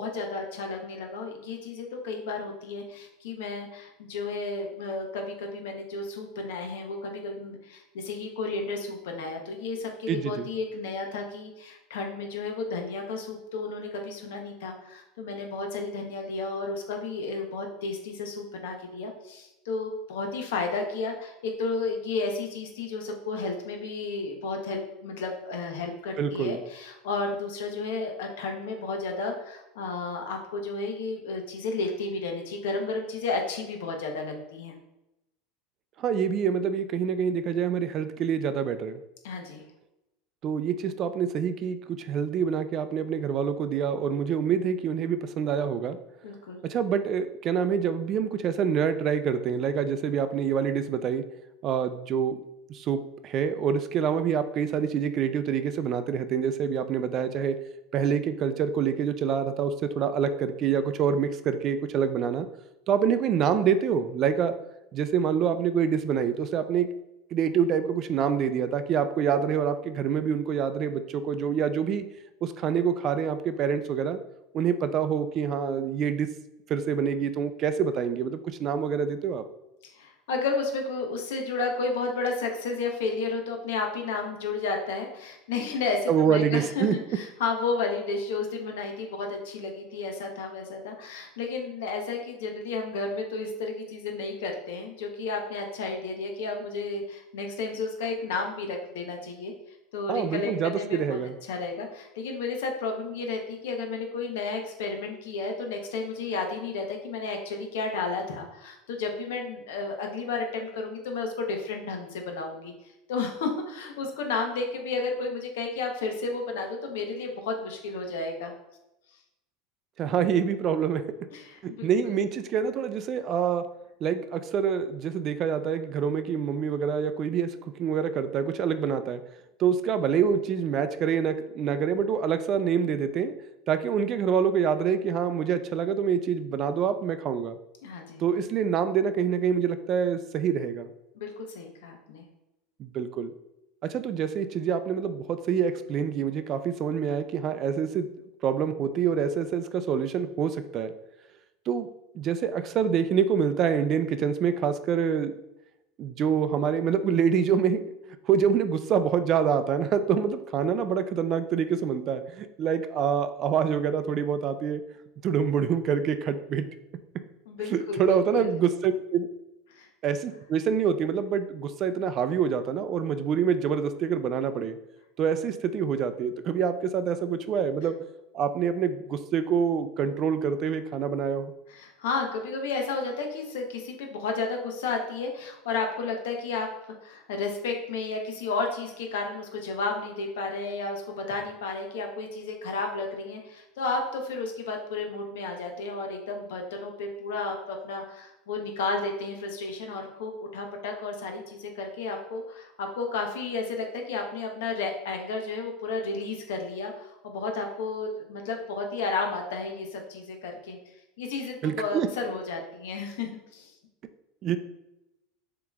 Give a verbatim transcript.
बहुत ज़्यादा अच्छा लगने लगा और ये चीज़ें तो कई बार होती हैं कि मैं जो है अ, कभी-कभी मैंने जो सूप बनाए हैं वो कभी-कभी जैसे कि कोरिएंडर सूप बनाया तो ये सबके जी, लिए जी, जी। बहुत ही एक नया था कि ठंड में जो है वो धनिया का सूप तो उन्होंने कभी सुना नहीं था। तो मैंने बहुत सारी धनिया लिया और उसका भी अ, बहुत टेस्टी सा सूप बना के लिया। तो बहुत ही फ़ायदा किया। एक तो ये ऐसी चीज़ थी जो सबको हेल्थ में भी बहुत हेल्प मतलब अ, हेल्प करती है बिल्कुल। और दूसरा जो है अ, ठंड में बहुत ज़्यादा अ, आपको जो है ये अ, चीज़ें लेती भी रहनी चाहिए। गरम-गरम चीज़ें अच्छी भी बहुत ज़्यादा लगती हैं। हाँ, ये भी है मतलब ये कहीं न कहीं देखा जाए हमारी हेल्थ के लिए ज़्यादा बेटर है। हाँ जी। तो ये चीज़ तो आपने सही की, कुछ हेल्दी बना के आपने अपने घरवालों को दिया और मुझे उम्मीद है कि उन्हें भी पसंद आया होगा। बिल्कुल। अच्छा बट अ, क्या नाम है जब भी हम कुछ ऐसा नया ट्राई करते हैं लाइक जैसे भी आपने ये वाली डिश बताई अ, जो सूप है और इसके अलावा भी आप कई सारी चीज़ें क्रिएटिव तरीके से बनाते रहते हैं जैसे अभी आपने बताया चाहे पहले के कल्चर को लेके जो चला आ रहा था उससे थोड़ा अलग करके या कुछ और मिक्स करके कुछ अलग बनाना तो आप इन्हें कोई नाम देते हो लाइक जैसे मान लो आपने कोई डिश बनाई तो उसे आपने एक क्रिएटिव टाइप का कुछ नाम दे दिया ताकि आपको याद रहे और आपके घर में भी उनको याद रहे बच्चों को जो या जो भी उस खाने को खा रहे हैं आपके पेरेंट्स वगैरह उन्हें पता हो कि हाँ, ये डिश फिर से बनेगी तो वो कैसे बताएँगे? मतलब कुछ नाम वगैरह देते हो आप? अगर उसमें को उससे जुड़ा कोई बहुत बड़ा सक्सेस या फेलियर हो तो अपने आप ही नाम जुड़ जाता है। लेकिन ऐसे अब तो वो मैं वाली डिश हाँ, वो वाली डिश जो उस दिन बनाई थी बहुत अच्छी लगी थी, ऐसा था, वैसा था। लेकिन ऐसा है कि जनरली हम घर में तो इस तरह की चीज़ें नहीं करते हैं, जो कि आपने अच्छा आइडिया दिया कि अब मुझे नेक्स्ट टाइम से उसका एक नाम भी रख देना चाहिए, तो हाँ, बिल्कुल रिकलेक्ट ज़्यादा करने सही में बहुत रहेगा। अच्छा रहेगा। लेकिन मेरे साथ प्रॉब्लम ये रहती है कि अगर मैंने कोई नया एक्सपेरिमेंट किया है, तो नेक्स्ट टाइम मुझे याद ही नहीं रहता कि मैंने एक्चुअली क्या डाला था। तो जब भी मैं अ, अगली बार अटेम्प्ट करूँगी तो मैं उसको डिफरेंट ढंग से बनाऊँगी। तो उसको नाम देके भी अगर कोई मुझे कहे कि आप फिर से वो बना दो तो मेरे लिए बहुत मुश्किल हो जाएगा। अच्छा हाँ, ये भी प्रॉब्लम है। नहीं, बिल्कुल। मेन चीज़ क्या है ना थोड़ा जैसे अ, लाइक अक्सर जैसे देखा जाता है कि घरों में कि मम्मी वगैरह या कोई भी ऐसे कुकिंग वगैरह करता है, कुछ अलग बनाता है, तो उसका भले ही वो चीज़ मैच करे या ना ना करे बट वो अलग-सा नेम दे देते हैं, ताकि उनके घरवालों को याद रहे कि हाँ, मुझे अच्छा लगा तो मैं ये चीज़ बना दो आप, मैं खाऊँगा। हाँ जी, तो इसलिए नाम देना कहीं न कहीं मुझे लगता है सही रहेगा। बिल्कुल सही कहा आपने। बिल्कुल। अच्छा तो जैसे ये चीज़ें आपने मतलब बहुत सही एक्सप्लेन की, मुझे काफ़ी समझ में आया कि हाँ, ऐसे-ऐसे प्रॉब्लम होती है और ऐसे-ऐसे इसका सॉल्यूशन हो सकता है। तो जैसे अक्सर देखने को मिलता है इंडियन किचन्स में खासकर जो हमारे मतलब लेडीज़ों में वो जब उन्हें गुस्सा बहुत ज़्यादा आता है ना तो मतलब खाना ना बड़ा खतरनाक तरीके से बनता है। लाइक अ, आवाज़ वगैरह थोड़ी बहुत आती है, तुड़ुम-बुड़ुम करके खट-पिट बिल्कुल, थोड़ा होता है ना बिल्कुल। गुस्से में ऐसी सिचुएशन नहीं होती मतलब बट गुस्सा इतना हावी हो जाता है ना और मजबूरी में ज़बरदस्ती अगर बनाना पड़े, तो ऐसी स्थिति हो जाती है। तो कभी आपके साथ ऐसा कुछ हुआ है? मतलब आपने अपने गुस्से को कंट्रोल करते हुए खाना बनाया हो? हाँ, कभी-कभी ऐसा हो जाता है कि स किसी पे बहुत ज़्यादा गुस्सा आती है और आपको लगता है कि आप रिस्पेक्ट में या किसी और चीज़ के कारण उसको जवाब नहीं दे पा रहे हैं या उसको बता नहीं पा रहे हैं कि आपको ये चीज़ें खराब लग रही हैं। तो आप तो फिर उसके बाद पूरे मूड में आ जाते हैं और एकदम बर्तनों पे पूरा आप अपना वो निकाल देते हैं फ्रस्ट्रेशन और खूब उठा-पटक और सारी चीज़ें करके आपको आपको काफ़ी ऐसे लगता है कि आपने अपना रे एंगर जो है वो पूरा रिलीज़ कर लिया और बहुत आपको मतलब बहुत ही आराम आता है ये सब चीज़ें करके। ये चीज़ें तो ब बिल्कुल, अक्सर हो जाती हैं। ये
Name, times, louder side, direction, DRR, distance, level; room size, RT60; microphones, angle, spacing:
voice 1, 0.0-34.8 39.2-39.6 46.2-46.6 79.8-99.5 99.9-112.7 113.1-118.5 121.3-122.2 137.8-138.2 141.1-142.3 167.5-168.5 169.7-169.9 181.7-186.7 187.0-210.8 211.2-213.7, left 3 dB, 85° left, 3 dB, 0.9 m, -32 dB
voice 2, 10.1-10.5 26.2-26.6 36.0-39.0 40.4-46.0 46.6-51.2 51.6-52.4 52.7-57.6 57.9-62.5 62.9-64.5 64.9-66.9 67.3-72.0 72.4-74.2 74.5-76.3 76.7-79.4 86.1-87.0 100.1-101.4 120.0-121.0 121.6-123.7 124.0-129.2 129.6-133.3 133.7-137.6 138.2-140.9 142.8-143.3 143.8-148.1 148.4-150.9 151.7-151.9 152.1-155.3 156.0-157.8 158.3-164.8 165.2-166.7 167.7-169.3 170.0-174.8 175.2-177.9 178.3-181.5 211.6-212.1 214.4-214.6, right 7 dB, 40° right, 10 dB, 0.3 m, -26 dB
7.0 x 2.9 x 2.4 m, 0.91 s
supercardioid pair, 135°, 0 cm